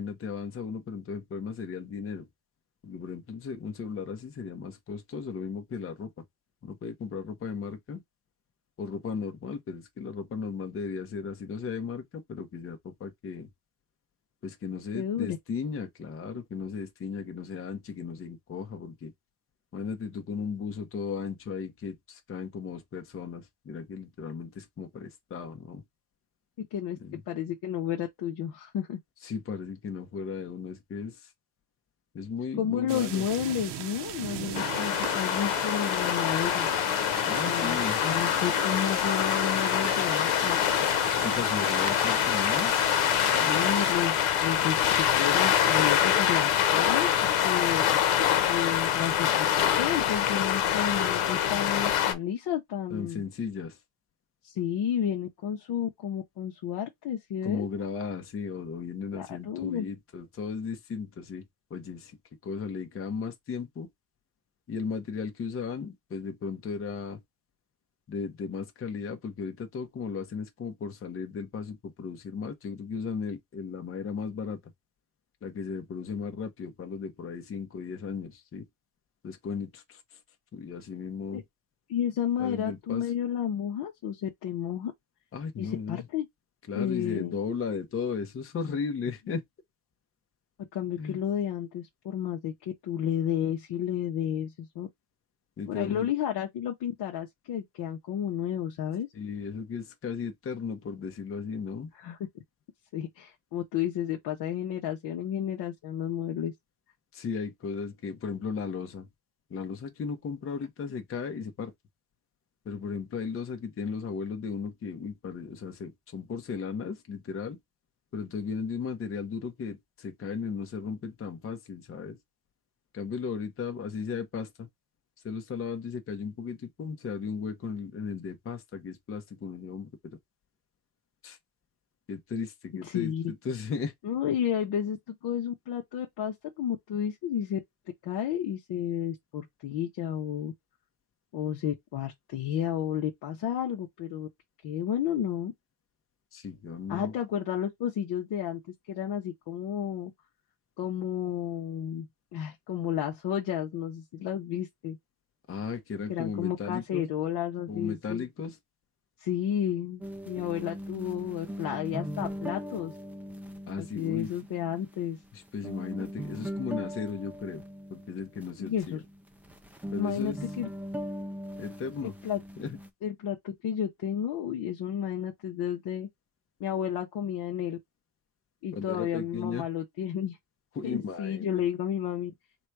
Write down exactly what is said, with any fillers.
Imagínate, avanza uno, pero entonces el problema sería el dinero. Porque, por ejemplo, un ce- un celular así sería más costoso, lo mismo que la ropa. Uno puede comprar ropa de marca o ropa normal, pero es que la ropa normal debería ser así, no sea de marca, pero que sea ropa que, pues que no Que se dure. destiña, claro, que no se destiña, que no se anche, que no se encoja, porque imagínate tú con un buzo todo ancho ahí que pues, caben como dos personas. Mira que literalmente es como prestado, ¿no? Y que no es que Eh, parece que no fuera tuyo. Sí, parece que no fuera de uno, es que es, es muy, Como muy los malo. muebles, ¿no? Mayores principalmente de madera. Ah, sí, Parece como si no muebles de antes. sí, para cerrar puertas, ¿no? Sí, los, los escritorios y eso de las camas, eh, eh, las estructuras pues vienen tan, así tan, tan lisas, Tan tan, sencillas, sí, vienen con su, como con su arte, ¿sí ves? como grabadas, sí, o, o vienen así en Claro, tubitos, todo es distinto, sí. Oye, sí, qué cosa, le dedicaban más tiempo y el material que usaban, pues de pronto era de, de más calidad, porque ahorita todo como lo hacen es como por salir del paso y por producir más. Yo creo que usan el, el- la madera más barata, la que se produce más rápido, palos de por ahí cinco o diez años, ¿sí? Entonces cogen y, tu, tu, tu, tu, y así mismo eh, y esa salen madera del tú paso. medio la mojas o se te moja Ay, y no, se no. parte. Claro, y se Eh, dobla de todo, eso es horrible. a cambio que lo de antes, por más de que tú le des y le des, eso, por ahí lo Literalmente, lijarás y lo pintarás y que quedan como nuevos, ¿sabes? y eso que es casi eterno, por decirlo así, ¿no? Sí, como tú dices, se pasa de generación en generación los muebles. Sí, hay cosas que, por ejemplo, la loza. La loza que uno compra ahorita se cae y se parte. Pero, por ejemplo, hay losas que tienen los abuelos de uno que, uy, pare- o sea, se- son porcelanas, literal, pero entonces vienen de un material duro que se caen y no se rompen tan fácil, ¿sabes? Cámbialo ahorita, así sea de pasta. Usted lo está lavando y se cayó un poquito y pum, se abrió un hueco en el, en el de pasta, que es plástico, no sé, hombre, pero qué triste, qué triste. Sí. Entonces, No, y hay veces tú coges un plato de pasta, como tú dices, y se te cae y se desportilla o, o se cuartea o le pasa algo, pero qué bueno, no. sí, yo Ah, ¿te no. acuerdas los pocillos de antes que eran así como, como, ay, como las ollas? No sé si las viste, Ah, que eran que eran como como metálicos, cacerolas, como así, sí. metálicos. Sí, mi abuela tuvo pla- y hasta platos, Así, así de uy, esos de antes. uy, pues imagínate, eso es como en acero, yo creo, porque es el que no se Y eso, oxida. Pero eso imagínate es que el eterno. plato, el plato que yo tengo, uy, eso imagínate desde mi abuela comía en él y Cuando era todavía mi pequeña, mamá lo tiene. uy, Sí, yo le imagínate. digo a mi mami,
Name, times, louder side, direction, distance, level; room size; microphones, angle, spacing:
voice 1, 0.0-2.3 2.8-6.2 6.6-8.0 8.8-13.5 14.4-19.1 19.7-25.8 27.0-27.2 29.2-31.3 32.1-33.2 37.3-38.0 41.2-42.7 52.9-53.8 57.4-61.4 61.7-62.2 62.4-63.9 64.7-67.2 68.1-74.6 75.4-78.7 79.2-80.2 80.5-81.4 82.4-83.0 85.3-86.1 86.7-89.4 91.0-91.2 95.6-96.1 99.1-101.9 107.1-109.1 109.5-111.7 112.6-117.6 118.1-122.2 122.9-124.7 125.2-130.2 131.2-131.4 132.1-133.9 146.3-147.1 155.5-157.1 157.7-158.6 163.7-164.3 165.3-167.6 167.9-169.0 169.9-170.4 171.6-172.1 172.6-172.8 178.7-179.7 180.8-181.6, left 5 dB, 25° left, 0.8 m, -36 dB
voice 2, 14.9-15.4 26.7-27.0 27.3-29.0 32.6-36.7 37.5-40.6 43.3-47.1 47.4-47.8 48.5-49.3 49.5-53.2 54.4-57.7 59.1-59.9 81.3-81.4 81.9-84.9 85.6-86.3 86.7-87.3 90.7-94.9 95.7-99.1 102.0-102.2 102.9-106.5 132.8-133.3 134.0-137.6 138.0-140.5 141.3-144.3 144.6-145.5 146.9-148.6 148.9-150.1 150.8-155.0 156.1-158.3 159.2-160.0 160.3-162.9 163.8-165.2 168.6-169.0 170.0-170.7 172.2-172.4 173.0-176.1 176.6-177.8 178.6-180.4 180.8-182.3, left 9 dB, 50° left, 0.9 m, -31 dB
sound 1, 32.9-43.9, right 11 dB, 55° right, 0.7 m, -38 dB
sound 2, 34.5-52.1, left 10 dB, 80° left, 0.9 m, -25 dB
sound 3, 160.0-172.9, equal, 5° right, 0.4 m, -40 dB
4.0 x 2.3 x 4.6 m
cardioid pair, 150°, 49 cm